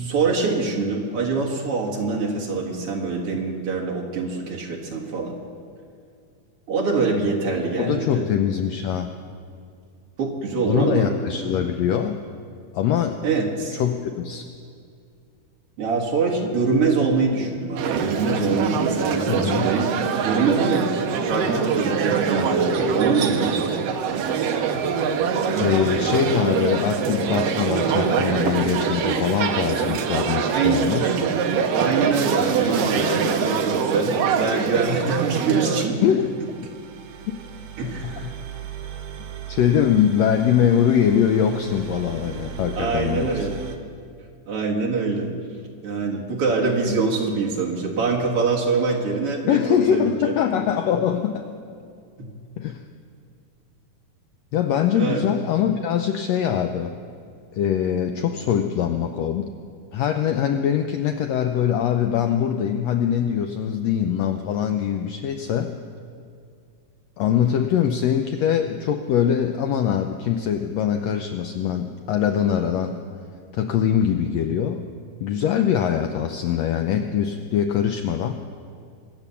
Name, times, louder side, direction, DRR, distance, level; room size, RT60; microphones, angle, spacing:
voice 1, 0.1-5.3 6.7-8.3 10.2-11.1 13.2-13.8 15.8-20.8 21.3-23.6 30.5-30.8 31.7-36.0 37.8-38.3 42.8-43.6 44.5-45.3 45.8-50.3 52.2-52.3 54.9-55.3, right 4 dB, 50° right, -2 dB, 2.4 m, -24 dB
voice 2, 7.8-9.1 10.6-12.2 12.7-13.2 13.8-14.5 19.3-19.7 25.6-31.1 36.0-36.3 37.8-38.3 39.5-43.5 49.5-51.4 52.6-52.8 54.5-56.9 57.5-59.5 59.9-65.7 67.2-73.0 73.5-74.8 75.2-78.4, left 9 dB, 85° left, 6 dB, 1.5 m, -22 dB
sound 1, 17.8-35.9, right 6 dB, 70° right, 1.6 m, -24 dB
sound 2, 35.6-43.8, right 9 dB, 85° right, 2.6 m, -38 dB
24.5 x 8.4 x 6.9 m, 2.3 s
omnidirectional pair, 3.7 m